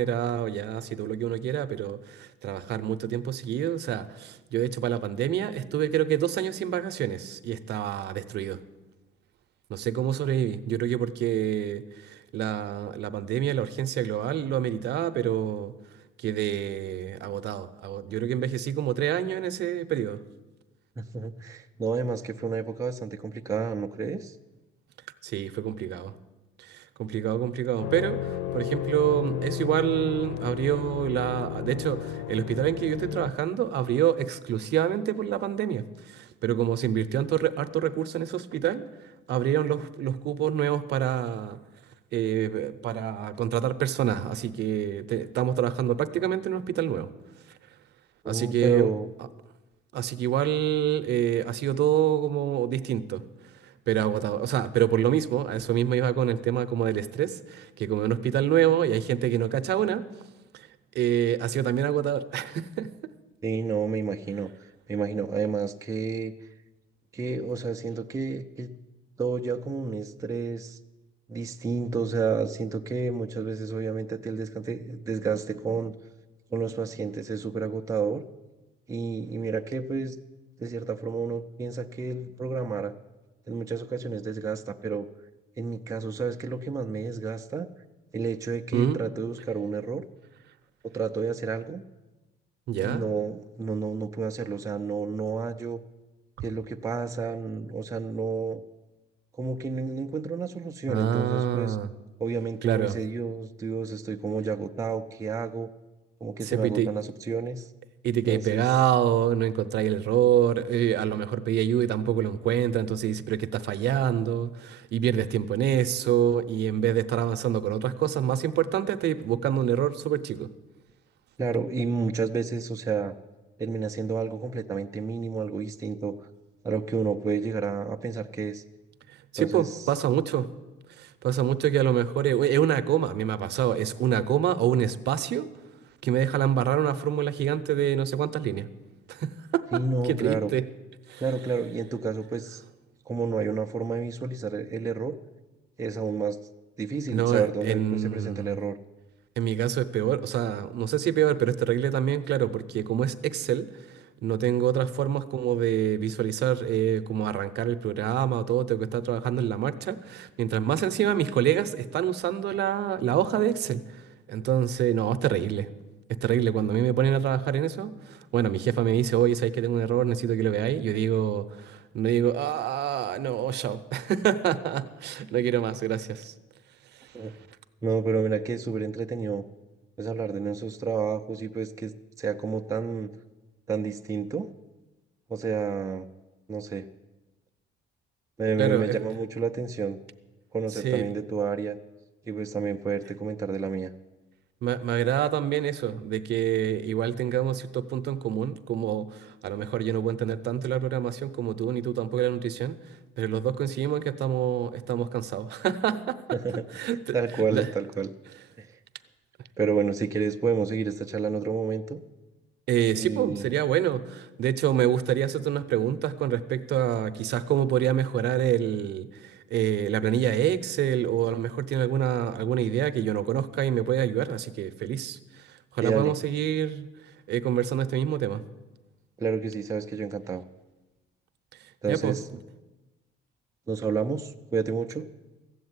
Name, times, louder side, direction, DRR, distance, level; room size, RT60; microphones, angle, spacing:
voice 1, 0.0-8.6 9.7-15.7 16.2-20.2 25.2-26.1 26.6-38.8 39.3-41.6 42.1-47.1 48.3-48.9 49.9-53.2 53.6-60.0 60.5-60.7 60.9-62.9 88.7-89.0 92.7-93.1 100.9-101.9 102.6-103.0 106.4-106.9 108.0-120.5 129.3-130.5 131.0-135.5 136.0-138.7 139.1-140.7 141.1-141.2 147.1-148.5 149.4-163.8 164.3-165.7 166.2-176.3 188.6-188.9 190.8-191.0 194.6-202.8 203.2-206.2 206.7-207.7 212.7-225.2 225.7-226.9 227.3-228.4 231.9-232.2, right 10 dB, 65° right, 10 dB, 0.7 m, -26 dB
voice 2, 21.0-24.3 48.2-49.1 63.4-64.5 64.9-66.3 67.1-68.7 69.2-70.8 71.3-75.9 76.5-78.2 78.9-80.2 80.6-82.9 83.5-85.1 85.6-87.7 88.1-90.0 90.8-91.8 92.8-95.8 96.4-98.6 99.4-101.8 102.2-105.7 106.2-107.7 108.3-108.6 121.4-123.1 123.6-126.2 126.6-128.6 129.4-129.8 139.7-140.5 141.2-142.6 143.1-145.2 145.8-146.4 146.8-148.8 177.1-177.3 177.8-179.4 180.0-183.1 183.7-184.5 185.3-186.1 186.5-186.9 188.4-190.0 190.5-191.8 192.3-193.9 206.3-208.1 208.6-208.7 209.6-212.0 212.9-213.5 225.8-226.1 229.2-230.4 231.8-232.2 233.7-235.0, right 5 dB, 15° right, 4 dB, 0.4 m, -30 dB
sound 1, 27.8-33.3, left 10 dB, 70° left, 0.6 m, -33 dB
14.5 x 8.1 x 9.5 m, 1.1 s
cardioid pair, 160°, 19 cm